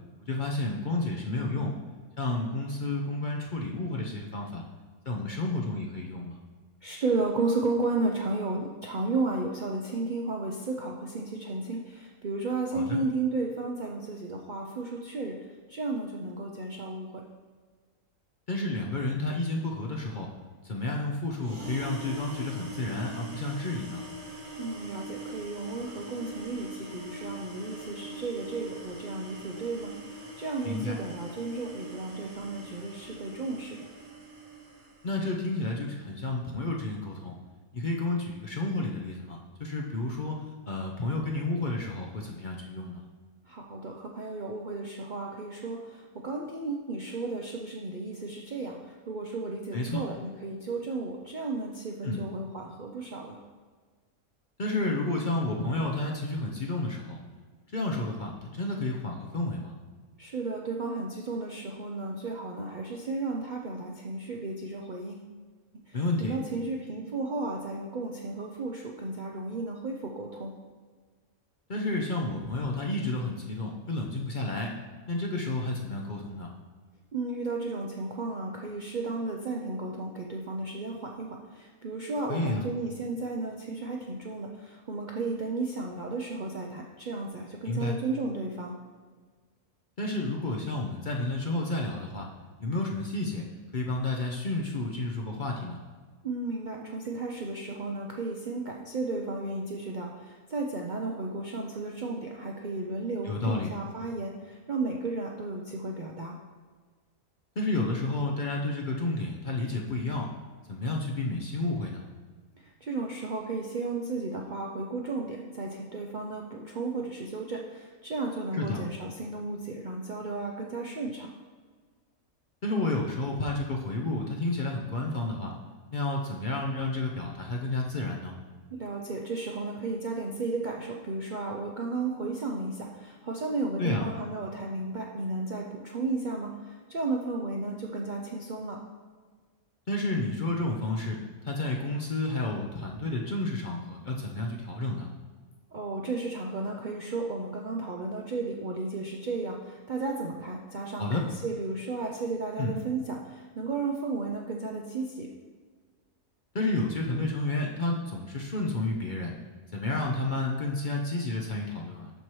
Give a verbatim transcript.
我就发现光解释没有用，像公司公关处理误会的这些方法，在我们生活中也可以用吗？是的，公司公关呢常有常用啊有效的倾听、换位思考和信息澄清。比如说啊，先好的，听一听对方，再用自己的话复述确认，这样呢就能够减少误会。但是两个人他意见不合的时候，怎么样用复述可以让对方觉得很自然，而不像质疑呢？嗯，了解，可以用温和共情的语气，比如说啊，你的意思是这个这个，我这样理解对吗？这样呢明白。既表达尊重，也不让对方呢觉得是被重视。那这听起来就是很像朋友之间沟通。你可以跟我举一个生活里的例子吗？就是比如说，呃，朋友跟您误会的时候会怎么样去用呢？好的，和朋友有误会的时候啊，可以说我刚听你你说的，是不是你的意思是这样？如果说我理解没错，错了，你可以纠正我，这样呢气氛就会嗯。缓和不少了。但是如果像我朋友他情绪很激动的时候，这样说的话，他真的可以缓和氛围吗？是的，对方很激动的时候呢，最好呢还是先让他表达情绪，别急着回应。没问题。等到情绪平复后啊，再用共情和复述，更加容易呢恢复沟通。但是像我朋友他一直都很激动，又冷静不下来，那这个时候还怎么样沟通呢？嗯，遇到这种情况啊，可以适当的暂停沟通，给对方的时间缓一缓。比如说啊，我可以啊，感觉你现在呢情绪还挺重的，我们可以等你想聊的时候再谈，这样子啊就更加的明白。尊重对方。但是如果像我们暂停了之后再聊的话，有没有什么细节可以帮大家迅速进入这个话题呢？嗯，明白。重新开始的时候呢，可以先感谢对方愿意继续聊，再简单的回顾上次的重点，还可以轮流有道理。定下发言，让每个人啊都有机会表达。但是有的时候大家对这个重点他理解不一样，怎么样去避免新误会呢？这种时候可以先用自己的话回顾重点，再请对方呢补充或者是纠正，这样就能够减是的。少新的误解，让交流啊更加顺畅。但是我有时候怕这个回顾它听起来很官方的话，那要怎么样让这个表达它更加自然呢？了解，这时候呢可以加点自己的感受，比如说啊，我刚刚回想了一下，好像呢有个地方对呀、还没有太明白，你能再补充一下吗？这样的氛围呢就更加轻松了。但是你说的这种方式，它在公司还有团队的正式场合要怎么样去调整呢？哦，正式场合呢可以说我们刚刚讨论到这里，我理解是这样，大家怎么看？加上好的。感谢，比如说啊，谢谢大家的嗯。分享，能够让氛围呢更加的积极。但是有些团队成员他总是顺从于别人，怎么样让他们更加积极的参与讨论啊？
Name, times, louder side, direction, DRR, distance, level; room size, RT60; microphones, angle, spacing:
voice 1, 0.3-1.7 2.2-4.6 5.1-6.4 12.7-13.0 18.5-20.3 20.6-24.0 30.6-30.9 35.0-37.3 37.7-40.4 40.7-43.0 49.7-50.0 52.0-52.2 54.6-57.2 57.7-59.7 65.9-66.3 71.7-74.8 75.1-76.5 82.3-82.6 87.6-88.0 90.0-92.3 92.6-93.5 93.7-95.8 103.2-103.7 107.6-110.3 110.7-112.0 118.5-118.8 122.6-125.5 125.9-128.4 133.8-134.1 139.9-141.2 141.4-145.1 151.0-151.2 152.6-152.7 156.5-159.3 159.7-162.1, left 2 dB, 45° left, 0 dB, 0.7 m, -31 dB
voice 2, 6.8-15.4 15.7-17.2 24.6-33.9 43.5-53.4 60.2-65.3 65.7-70.5 77.1-88.8 96.2-106.4 112.6-121.3 128.7-138.8 145.7-155.3, right 3 dB, 50° right, 0 dB, 0.5 m, -33 dB
sound 1, 21.4-35.3, right 1 dB, 85° right, 1.9 m, -43 dB
12.0 x 4.5 x 3.1 m, 1.5 s
omnidirectional pair, 1.5 m